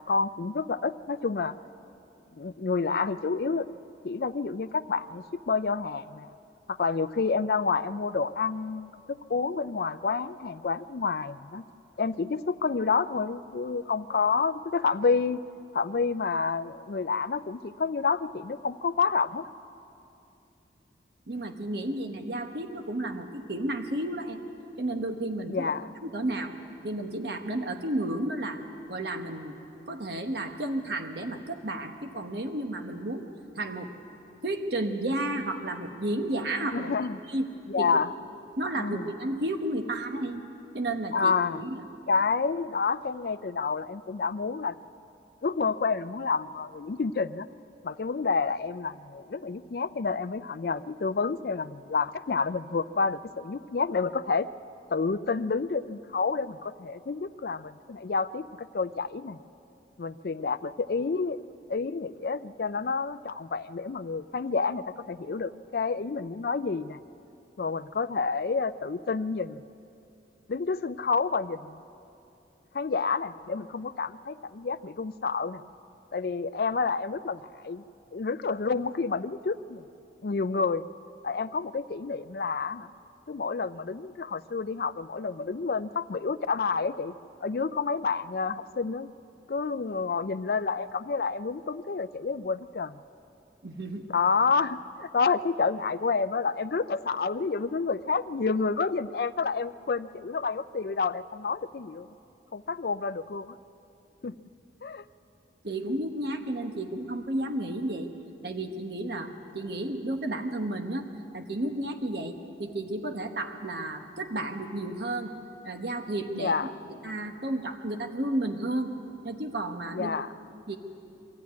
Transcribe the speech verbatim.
con cũng rất là ít. Nói chung là người lạ thì chủ yếu chỉ là ví dụ như các bạn shipper giao hàng này, hoặc là nhiều khi em ra ngoài em mua đồ ăn, thức uống bên ngoài quán, hàng quán bên ngoài, em chỉ tiếp xúc có nhiêu đó thôi, chứ không có cái phạm vi phạm vi mà người lạ nó cũng chỉ có nhiêu đó thôi chị, nó không có quá rộng. Nhưng mà chị nghĩ gì là giao tiếp nó cũng là một cái kiểu năng khiếu đó em, cho nên đôi khi mình dạ. không cỡ nào thì mình chỉ đạt đến ở cái ngưỡng đó là gọi là mình có thể là chân thành để mà kết bạn, chứ còn nếu như mà mình muốn thành một thuyết trình gia hoặc là một diễn giả hoặc một cái gì thì dạ. nó là một việc năng khiếu của người ta đó em, cho nên là chị à, cái đó cái ngay từ đầu là em cũng đã muốn là ước mơ của em là muốn làm người diễn chương trình đó, mà cái vấn đề là em là rất là nhút nhát, cho nên em mới họ nhờ chị tư vấn xem là mình làm cách nào để mình vượt qua được cái sự nhút nhát, để mình có thể tự tin đứng trên sân khấu, để mình có thể thứ nhất là mình có thể giao tiếp một cách trôi chảy này, mình truyền đạt được cái ý ý nghĩa cho nó nó trọn vẹn để mà người khán giả người ta có thể hiểu được cái ý mình muốn nói gì nè, rồi mình có thể tự tin nhìn đứng trước sân khấu và nhìn khán giả nè, để mình không có cảm thấy cảm giác bị run sợ nè. Tại vì em á là em rất là ngại, rất là run khi mà đứng trước nhiều người. Tại em có một cái kỷ niệm là cứ mỗi lần mà đứng, cái hồi xưa đi học rồi mỗi lần mà đứng lên phát biểu trả bài á chị, ở dưới có mấy bạn học sinh đó cứ ngồi nhìn lên là em cảm thấy là em lúng túng, cái là chữ em quên hết trơn. Đó, đó là cái trở ngại của em đó, là em rất là sợ. Ví dụ như người khác, nhiều người có nhìn em cái là em quên chữ, nó bay mất tiêu đầu, em không nói được cái gì luôn, không phát ngôn ra được luôn á. Chị cũng nhút nhát cho nên chị cũng không có dám nghĩ vậy. Tại vì chị nghĩ là chị nghĩ đối với bản thân mình á, là chị nhút nhát như vậy thì chị chỉ có thể tập là kết bạn được nhiều hơn, là giao thiệp để yeah. người ta tôn trọng, người ta thương mình hơn, chứ còn mà yeah. chị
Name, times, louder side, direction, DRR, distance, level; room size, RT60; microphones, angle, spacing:
voice 1, 0.0-1.5 2.3-3.7 4.0-6.3 6.7-11.6 12.0-15.4 15.7-19.4 25.5-25.9 36.7-37.2 37.7-38.1 38.8-39.1 41.1-41.6 42.1-44.8 45.4-47.5 47.8-54.5 54.9-59.4 60.0-61.4 61.7-67.0 67.6-69.6 70.5-71.8 72.7-75.6 76.1-77.8 78.1-79.8 80.2-80.8 81.2-82.9 83.3-87.1 87.4-89.1 89.5-93.0 94.1-102.1 102.5-103.6 104.2-104.3 104.8-105.1 116.3-116.7 119.9-120.3, left 4 dB, 55° left, 11 dB, 0.4 m, -29 dB
voice 2, 21.3-24.4 24.8-25.7 26.0-26.5 26.8-28.6 28.9-29.5 29.9-33.3 33.6-33.9 34.4-36.9 37.3-37.5 37.8-37.9 38.6-40.4 40.7-41.3 41.6-41.8 93.6-94.1 105.6-108.1 108.4-111.1 111.3-115.3 115.6-116.5 117.0-118.9 119.2-120.1 120.7-120.8, right 1 dB, 65° right, 5 dB, 1.2 m, -32 dB
23.5 x 13.5 x 9.5 m, 2.7 s
head